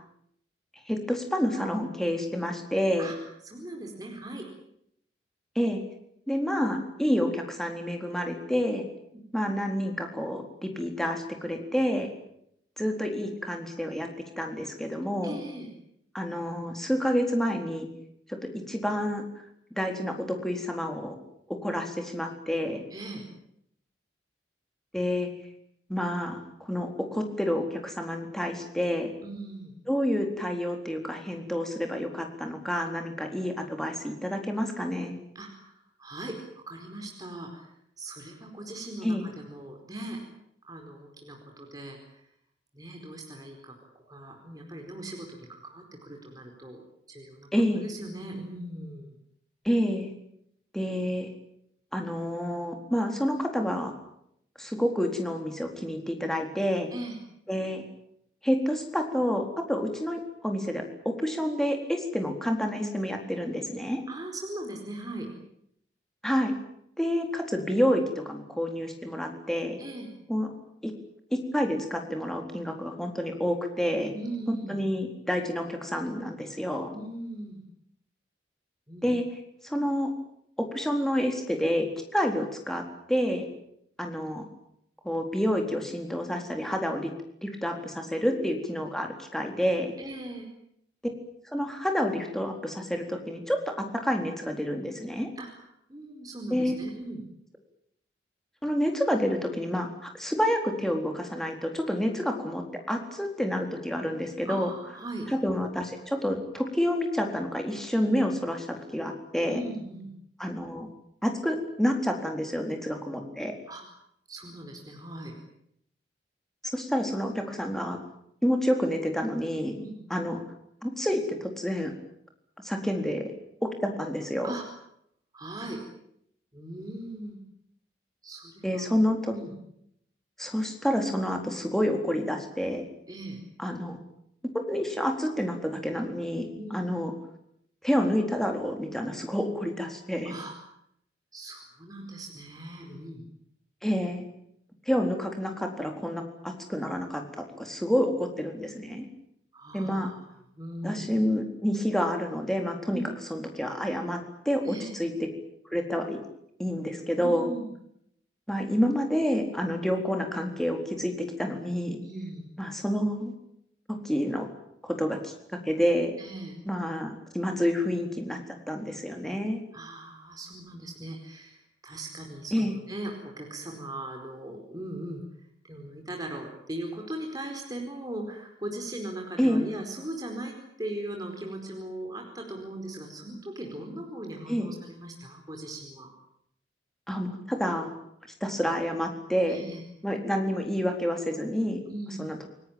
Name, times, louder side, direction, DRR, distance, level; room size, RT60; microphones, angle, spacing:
voice 1, 0.9-3.1 5.6-5.8 6.3-8.9 9.3-12.1 12.8-14.1 14.4-15.4 16.1-17.9 18.4-19.2 19.8-21.2 21.6-22.8 24.9-25.3 25.9-29.1 29.9-35.2 39.0-39.2 47.5-47.8 49.6-50.1 50.7-51.3 51.9-53.9 54.6-56.9 57.5-57.8 58.4-64.0 66.2-66.5 67.0-69.8 70.3-70.5 70.8-70.9 71.3-74.1 74.5-76.9 79.0-79.2 79.6-80.1 80.6-81.9 82.1-83.5 84.0-84.4 85.0-87.1 87.4-89.9 91.5-95.3 96.5-96.7 98.6-104.7 105.3-109.6 110.4-110.9 111.2-113.5 116.7-118.0 118.4-119.7 120.1-120.4 120.8-121.9 122.6-123.3 123.6-124.5 128.6-129.3 130.4-132.8 133.6-134.0 134.5-137.1 137.8-140.4 143.8-144.2 144.9-149.1 149.7-150.1 150.8-153.0 153.3-154.2 154.5-155.1 155.7-156.2 156.6-157.5 158.5-162.0 162.6-163.3 164.0-164.5 164.8-165.3 165.6-166.1 166.7-168.4 168.7-169.6 172.5-172.8 179.4-179.6 184.5-184.7 187.1-187.9 188.4-189.6 190.0-191.8 192.2-192.5, equal, 5° left, 3 dB, 4.0 m, -28 dB
voice 2, 3.4-4.5 15.2-15.7 22.9-23.2 29.2-29.7 35.3-36.3 36.7-37.7 38.0-40.2 40.7-42.3 42.7-43.7 44.1-46.8 47.1-47.5 47.8-49.2 56.9-57.2 64.1-65.3 69.8-70.1 74.1-74.8 76.9-77.6 78.9-79.1 88.4-88.5 90.0-90.5 95.4-95.5 95.9-97.2 104.4-105.3 109.4-110.1 113.7-113.8 114.3-115.3 119.7-120.0 124.4-124.6 125.3-125.8 126.5-127.4 128.2-129.0 129.3-129.5 133.1-133.4 136.5-136.8 140.2-140.5 141.3-143.2 149.5-150.2 150.5-151.1 152.9-153.1 154.6-155.0 157.2-157.7 162.0-162.5 166.2-166.6 169.7-175.2 175.6-186.1 189.5-189.8 191.9-192.3, right 1 dB, 20° right, 2 dB, 4.6 m, -39 dB
29.0 x 18.5 x 8.9 m, 0.73 s
head